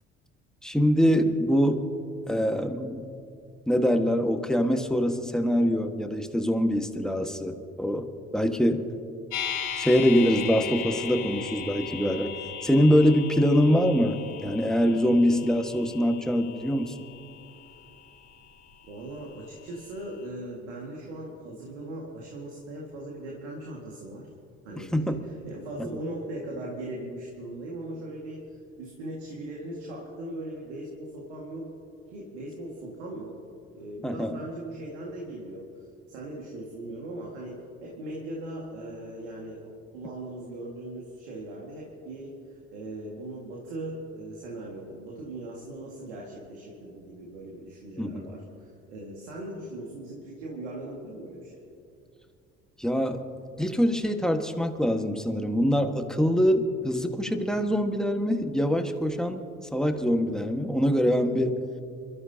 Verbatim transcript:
Şimdi bu e, ne derler, o kıyamet sonrası senaryo ya da işte zombi istilası, o belki şeye de geliriz, Last of Us'ı da konuşuruz belki bir ara. Senin böyle bir planın var mı? Yani eğer bir zombi istilası olsa ne yapacağını biliyor musun? Valla açıkçası e, bende şu an hazırlama aşamasında en fazla bir deprem çantası var. Hani en fazla o noktaya kadar gelebilmiş durumdayım ama şöyle bir üstüne çivilerini çaktığım böyle bir beyzbol sopam yok ki beyzbol sopam yok. E, biraz bence bu şeyden de geliyor. Sen ne düşünüyorsun bilmiyorum ama hani hep medyada e, yani kullandığımız gördüğümüz şeylerde hep bir e, bunu batı e, senaryo, batı dünyasında nasıl gerçekleşirdi gibi böyle bir düşünceler var. Ee, sen ne düşünüyorsun? Bizim Türkiye uyarlanabilir mi böyle bir şey? Ya ilk önce şeyi tartışmak lazım sanırım. Bunlar akıllı, hızlı koşabilen zombiler mi? Yavaş koşan salak zombiler mi? Ona göre ben bir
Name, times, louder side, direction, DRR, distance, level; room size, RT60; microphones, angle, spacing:
voice 1, 0.6-1.9 2.3-3.1 3.7-8.8 9.8-12.3 12.6-16.9 24.8-25.2 34.0-34.4 48.0-48.3 52.8-53.2 53.6-59.4 59.7-61.6, equal, ahead, 5 dB, 1.5 m, -24 dB
sound 1, 9.3-19.4 19.6-19.7, left 8 dB, 85° left, 2.0 m, -38 dB
voice 2, 18.8-24.3 24.6-31.7 32.1-33.4 33.7-35.7 36.1-51.6, right 1 dB, 85° right, -2 dB, 2.0 m, -39 dB
28.0 x 13.0 x 2.8 m, 2.5 s
hypercardioid pair, 55°, 33 cm